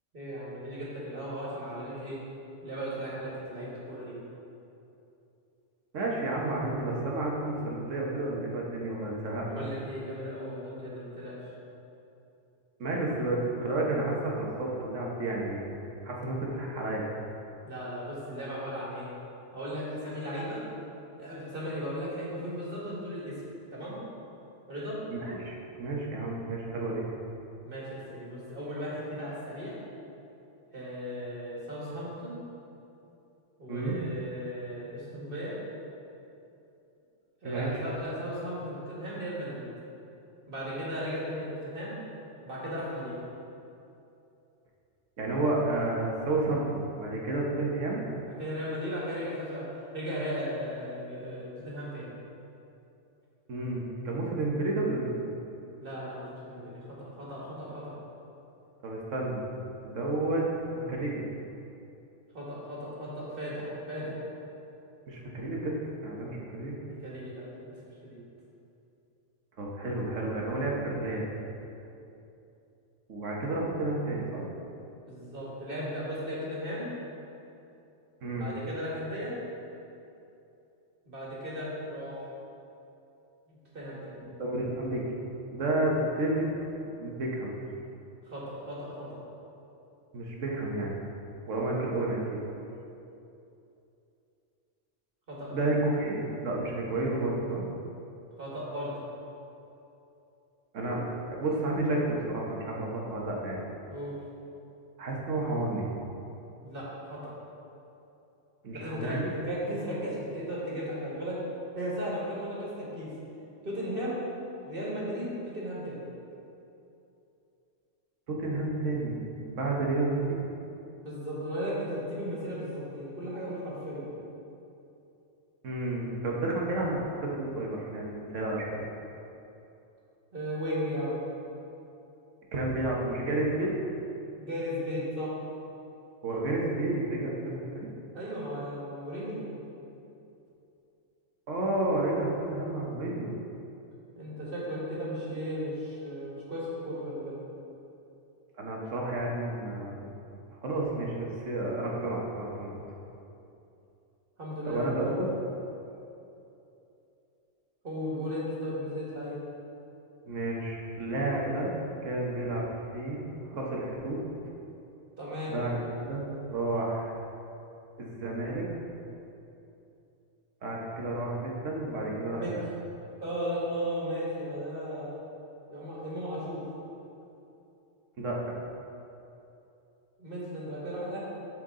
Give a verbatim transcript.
ايه يا عم، ايه اللي جبتك من الاول خالص على لعبه ايه؟ اللعبه اللي قلت لك عليها بتاعت لعيبه الكوره دي. ماشي يا عم، عادي. بس اهم حاجه تكون مسليه وكده، ولا ايه بقى الدنيا وما نتزهقش. بقول لك ايه، جامده قوي والله بجد ما تقلقش. ماشي بس خلي بالك، انا حاسك نصاب في اللعب دي يعني. حاسك ممكن تضحك عليا. لا لا، بص اللعبه عباره عن ايه. هقول لك اسامي لعيبه. اسامي لعيبه اقول لك لعيبه فين بالظبط وانت تقول الاسم، تمام؟ رضا. ماشي ماشي يا عم، ماشي حلوه دي. ماشي يا سيدي، بص اول واحد كده على السريع. آه... ساوثهامبتون امم واستون فيا. آه لا سا... ماشي. لا ساوثهامبتون توتنهام ريال مدريد. بعد كده رجع تاني لتوتنهام. بعد كده راح لا ليجا. يعني هو آه ساوثهامبتون بعد كده توتنهام. بعد كده ريال مدريد، بعد كده رجع ساوث رجع ريال... آه... توتنهام تاني. امم ده موسى ديمبلي ده ولا مين؟ لا لا مش موسى ديمبلي، خطأ خطأ خطأ خطأ. طب استنى، دوت مكاليلي. خطأ خطأ خطأ فادح فادح. مش مكاليلي بجد يعني، ده مش مكاليلي. ميكاليلي، لا للأسف الشديد. طب حلو حلو، يعني هو لعب في الريال وبعد كده راح توتنهام تاني، صح؟ بالظبط، لعب لا بص لعب توتنهام. امم بعد كده راح الريال. بعد كده راح توتنهام تاني. الدوري الامريكي. ده ديفيد بيكهام. خطأ خطأ خطأ. مش بيكهام يعني، ولا مايكل اوين اكيد. خطأ ده برضه. هيجوين، لا مش هيجوينو برضه، صح؟ خطأ برضه. انا بص عندي شك بصراحه، مش عارف صح ولا لا يعني. قول. حاسس ان هو حورني. لا خطأ. مش لازم ترك... حورني. ركز ركز عشان تقدر تجيبها، خلي بالك. هي سهلة محتاجة منك بس تركيز. توتنهام، ريال مدريد، توتنهام تاني. توتنهام تاني بعد ريال مدريد. بالظبط، انا قايل لك بترتيب المسيرة بالظبط، يعني كل حاجة بالحرفية. امم طب ده كان بيلعب في المركز ايه طيب، عشان يعني نسهلها شويه. آه وينج يا عم. كان بيلعب مش جاريث بيل؟ جاريث بيل صح. هو جاريث بيل رجع توتنهام تاني؟ ايوه مع مع مورينيو. اه رجع توتنهام مع مورينيو. انت شكلك كده مش ايه مش مش كويس في الكوره، خلي بالك. انا بصراحه يعني ما... خلاص ماشي، بس انا اقتنعت انا اقتنعت. الحمد لله طب انا انك دوت. قول قول انت، طيب مسيرة لعيب. ماشي، اللاعب ده كان بيلعب في حرس الحدود. تمام. بعد كده راح الزمالك. بعد كده راح ميتلاند، بعد كده راح م... الاهلي. اه اه ماشي، يبقى ده امام إمام عاشور. لا. ميتلاند بعد كده راح الاهلي.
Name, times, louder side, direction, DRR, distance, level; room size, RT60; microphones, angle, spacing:
voice 1, 0.1-2.2 2.6-4.2 9.4-11.4 17.6-19.1 19.5-20.6 21.2-23.4 23.7-24.0 24.7-25.0 27.6-29.8 30.7-32.4 33.6-35.6 37.4-39.6 40.5-41.9 42.4-43.1 48.4-49.7 49.9-52.1 55.8-57.9 62.3-64.3 66.9-67.6 68.0-68.2 75.1-76.9 78.4-79.4 81.1-82.2 83.5-84.2 88.3-89.2 95.3-95.7 98.4-98.9 103.9-104.1 106.6-107.3 108.7-111.4 111.7-113.1 113.6-114.2 114.6-116.0 121.0-124.1 130.3-131.2 134.4-135.3 138.1-139.4 144.1-147.3 154.4-155.2 157.8-159.4 165.2-165.5 172.3-172.5 173.2-175.1 175.7-176.7 180.2-181.2, equal, 45° right, -6 dB, 2.0 m, -36 dB
voice 2, 5.9-9.6 12.8-15.6 16.0-17.1 25.1-27.0 33.7-34.0 37.4-37.9 45.2-48.0 53.5-55.3 58.8-59.4 59.8-60.5 60.8-61.3 65.1-65.8 66.0-66.8 69.6-71.3 73.1-74.4 78.2-78.5 84.4-85.0 85.5-86.5 87.0-87.6 90.1-91.0 91.5-92.4 95.5-97.6 100.7-103.6 105.0-105.9 108.6-109.3 118.3-119.2 119.4-120.4 125.6-128.8 132.5-133.7 136.2-137.9 141.5-143.3 148.6-150.0 150.6-152.8 154.7-155.3 160.3-161.7 162.0-163.2 163.5-164.2 165.5-166.2 166.5-167.1 168.0-168.7 170.6-172.6 178.2-178.5, right 2 dB, 75° right, -2 dB, 1.5 m, -31 dB
12.0 x 4.7 x 3.8 m, 2.8 s
omnidirectional pair, 1.3 m